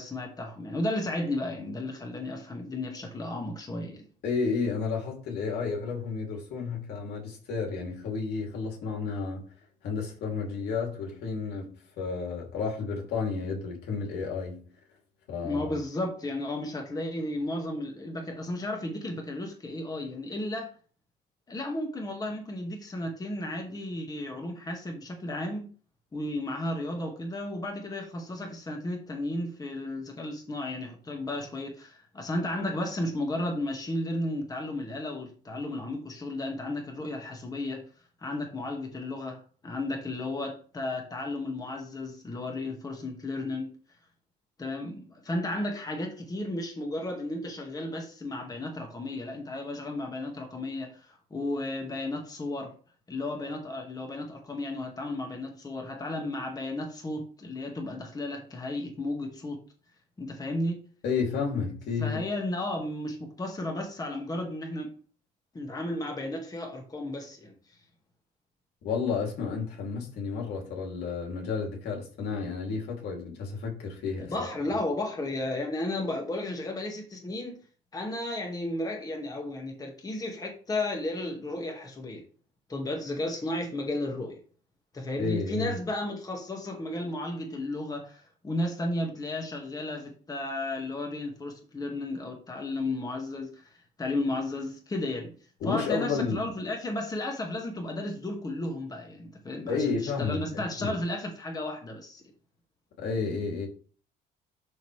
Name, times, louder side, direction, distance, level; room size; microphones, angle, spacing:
voice 1, 0.0-4.0 15.4-20.7 21.5-25.7 26.1-37.8 38.2-43.8 44.6-52.7 53.1-59.6 60.2-60.8 62.0-64.9 65.5-67.5 74.2-77.6 77.9-82.2 82.7-84.4 84.9-93.6 94.0-95.3 95.6-102.2, left 1 dB, 20° left, 1.8 m, -33 dB
voice 2, 4.2-9.5 9.8-14.7 15.3-15.7 61.0-62.2 68.8-74.5 85.2-85.7 95.6-96.4 99.7-101.0 103.0-103.7, left 5 dB, 75° left, 3.0 m, -31 dB
11.5 x 4.0 x 3.3 m
cardioid pair, 110°, 17 cm